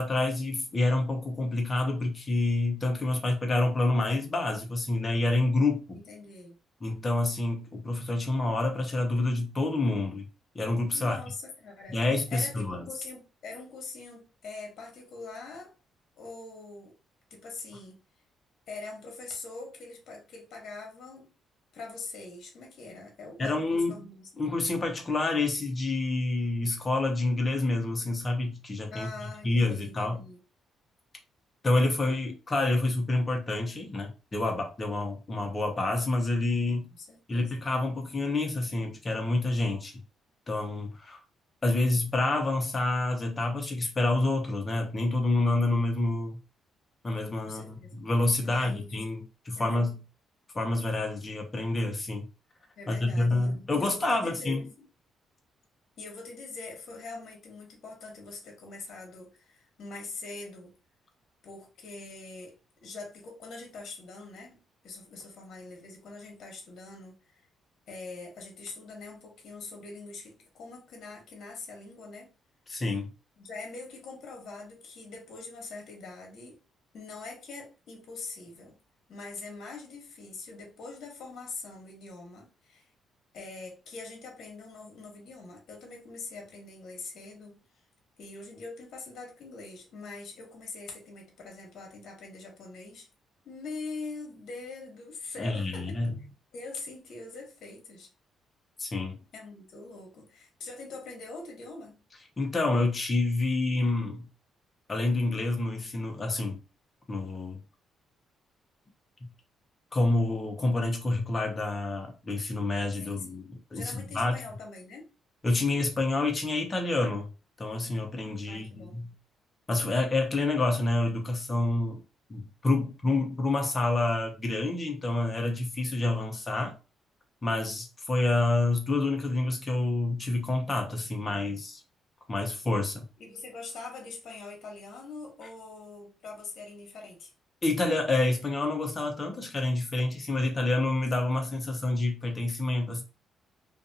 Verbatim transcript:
atrás e, e era um pouco complicado porque tanto que meus pais pegaram o plano mais básico, assim, né? E era em grupo. Entendi. Então, assim, o professor tinha uma hora para tirar dúvida de todo mundo. E era um grupo, sei lá, de Nossa, cara. dez Era tipo um pessoas. cursinho, era um cursinho é, particular ou tipo assim, era um professor que eles pa- que pagavam para vocês? Como é que era? É o, é Era o curso um, normal, assim. um cursinho particular, esse de escola de inglês mesmo, assim, sabe? Que já tem Ah, franquias e entendi, tal. entendi. Então ele foi, claro, ele foi super importante, né? Deu, a, ba- deu uma, uma boa base, mas ele, Com ele certeza. pecava um pouquinho nisso, assim, porque era muita gente. Então, às vezes, para avançar as etapas, tinha que esperar os outros, né? Nem todo mundo anda no mesmo, na Com mesma certeza. velocidade, Mas tem de é, formas, formas variadas de aprender, assim. é Mas ele verdade. era- eu E eu vou te gostava, dizer, assim. e eu vou te dizer, foi realmente muito importante você ter começado mais cedo, porque já te- quando a gente está estudando, né? Eu sou, eu sou formada em letras e quando a gente está estudando, é, a gente estuda, né, um pouquinho sobre linguística, como é que, na- que nasce a língua, né? Sim, Já é meio que comprovado que depois de uma certa idade, não é que é impossível, mas é mais difícil depois da formação do idioma, é, que a gente aprenda um novo, um novo idioma. Eu também comecei a aprender inglês cedo e hoje em dia eu tenho facilidade com inglês, mas eu comecei recentemente, por exemplo, a tentar aprender japonês. Meu Deus do céu, é, eu senti os efeitos. sim. É muito louco. Tu já tentou aprender outro idioma? Então, eu tive, além do inglês no ensino, assim, no, como componente curricular da, do ensino médio e Sim, sim. do ensino Geralmente tem básico, espanhol também, né? eu tinha espanhol e tinha italiano. Então, assim, eu Ai, que aprendi. bom. Mas é, é aquele negócio, né? A educação para uma sala grande, então era difícil de avançar, mas foi as duas únicas línguas que eu tive contato, assim, mais, com mais força. E você gostava de espanhol e italiano ou para você era indiferente? Italiano, é, espanhol eu não gostava tanto, acho que era indiferente, assim, mas italiano me dava uma sensação de pertencimento, assim.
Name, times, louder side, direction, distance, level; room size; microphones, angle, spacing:
voice 1, 0.0-6.0 6.8-10.3 10.5-11.2 11.9-12.9 23.4-24.0 24.4-30.2 31.6-36.9 37.3-39.9 40.5-41.2 41.6-46.4 47.0-50.0 50.5-52.3 52.9-54.6 72.7-73.1 95.4-96.2 98.8-99.2 102.4-104.3 104.9-106.6 107.1-107.6 109.9-114.4 115.4-117.3 117.6-119.1 119.7-122.0 122.3-126.7 127.4-131.8 132.3-133.1 137.6-143.0, left 2 dB, 30° left, 0.9 m, -28 dB
voice 2, 6.0-6.6 10.9-12.0 12.3-15.7 16.2-16.9 17.3-18.0 18.7-21.3 21.7-24.5 28.9-30.4 36.9-37.6 47.4-48.0 48.4-49.0 49.6-49.7 52.8-54.9 56.0-60.7 61.4-62.5 62.8-67.4 67.9-72.3 72.7-72.8 73.4-76.6 76.9-78.8 79.1-82.8 83.3-87.6 88.2-93.1 93.4-96.1 96.5-98.1 99.3-102.0 113.0-113.5 113.7-115.1 118.5-119.0 133.2-137.3, left 3 dB, 65° left, 1.1 m, -43 dB
2.5 x 2.5 x 2.7 m
cardioid pair, 90°, 0 cm